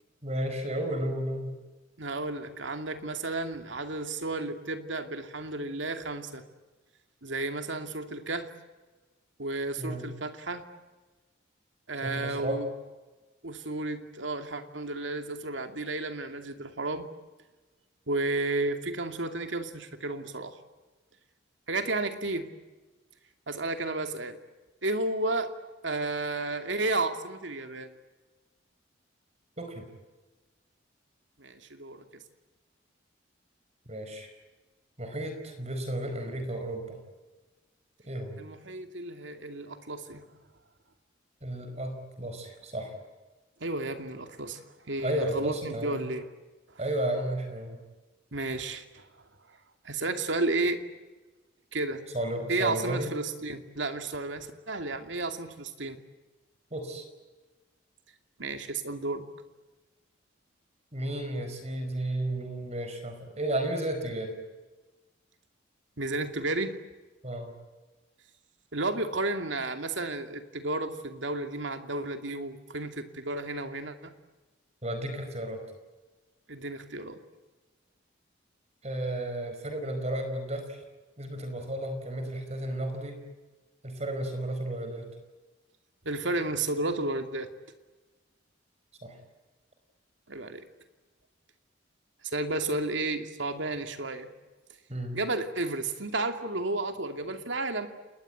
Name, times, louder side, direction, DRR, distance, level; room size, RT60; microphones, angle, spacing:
voice 1, 0.2-1.5 9.8-10.1 12.0-12.6 29.6-29.9 33.9-34.3 35.0-37.0 38.1-38.4 41.4-42.9 45.0-46.0 46.8-47.8 52.1-53.1 56.7-57.0 60.9-64.3 67.2-67.5 74.8-75.6 78.8-80.8 81.2-83.2 83.8-85.1 89.0-89.2 94.9-95.2, right 1 dB, 35° right, 7 dB, 4.7 m, -33 dB
voice 2, 2.0-6.4 7.2-8.5 9.4-10.6 11.9-12.7 13.4-17.1 18.1-20.6 21.7-22.5 23.5-24.4 24.8-25.5 25.8-27.9 31.4-32.1 38.4-40.2 43.6-46.3 48.3-49.1 49.8-50.8 51.7-52.0 52.5-56.0 58.4-59.2 66.0-66.7 68.7-74.1 76.5-77.2 86.0-87.5 90.3-90.6 92.2-94.3 95.1-97.9, right 2 dB, 70° right, 7 dB, 2.5 m, -32 dB
29.5 x 20.5 x 9.2 m, 1.2 s
head